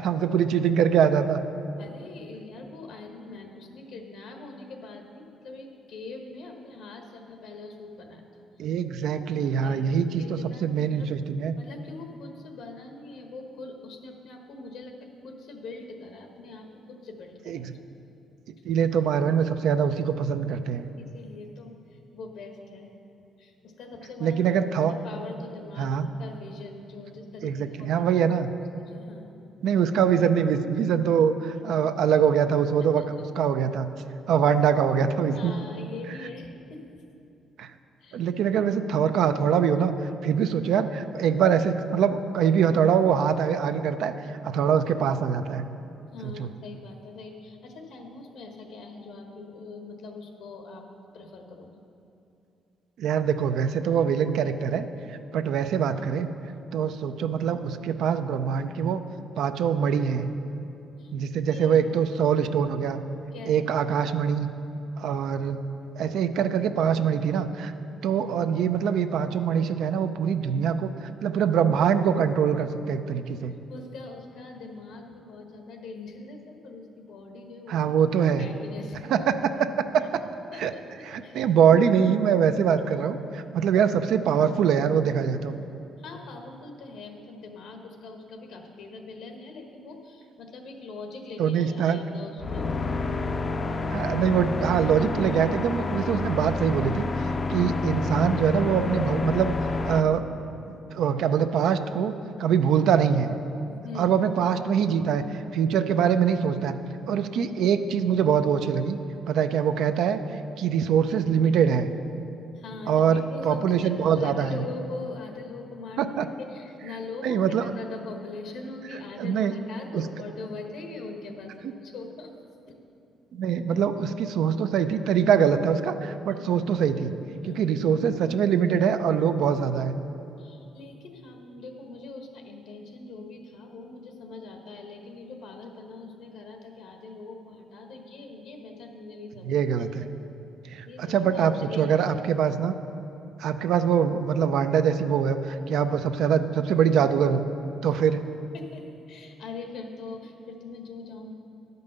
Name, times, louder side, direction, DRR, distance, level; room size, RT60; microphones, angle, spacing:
voice 1, 0.0-1.4 8.6-11.5 17.5-17.7 18.7-20.9 24.2-24.9 25.8-26.1 27.4-28.5 29.6-33.0 33.4-33.9 34.3-35.6 37.6-37.7 38.1-39.9 40.2-45.6 46.2-46.5 53.0-54.8 55.1-56.3 56.7-59.0 59.4-60.3 61.1-63.0 63.5-64.5 65.0-65.6 66.0-67.7 68.0-73.5 77.7-78.5 79.1-79.3 80.6-80.7 81.1-85.6 91.4-92.0 93.9-97.1 97.5-99.5 99.9-100.2 100.7-102.1 102.4-103.4 104.0-106.7 107.1-109.0 109.3-110.2 110.6-111.9 112.9-114.6 116.0-116.3 117.2-117.7 119.2-119.5 119.9-120.0 123.3-127.1 127.4-129.9 139.4-140.1 140.7-142.7 143.4-147.4 147.8-148.2, right 7 dB, 80° right, 10 dB, 0.4 m, -23 dB
voice 2, 1.8-8.7 9.6-11.1 11.6-14.9 15.2-17.6 21.0-22.9 23.4-24.6 24.9-27.9 28.8-29.3 32.8-33.0 35.4-36.9 38.0-38.2 46.1-50.8 51.1-51.7 61.0-61.1 61.5-61.9 63.3-63.5 73.7-77.9 78.4-79.1 80.5-80.8 81.2-81.4 86.0-92.9 103.7-104.1 112.5-113.9 114.2-121.5 121.8-122.4 122.7-122.8 126.3-126.4 127.4-127.6 130.4-140.1 140.8-141.9 147.8-147.9 148.5-151.3, left 3 dB, 80° left, 3 dB, 1.2 m, -42 dB
sound 1, 92.4-100.0, left 3 dB, 40° left, 0.5 m, -29 dB
11.0 x 5.3 x 6.6 m, 2.7 s
cardioid pair, 90°, 0 cm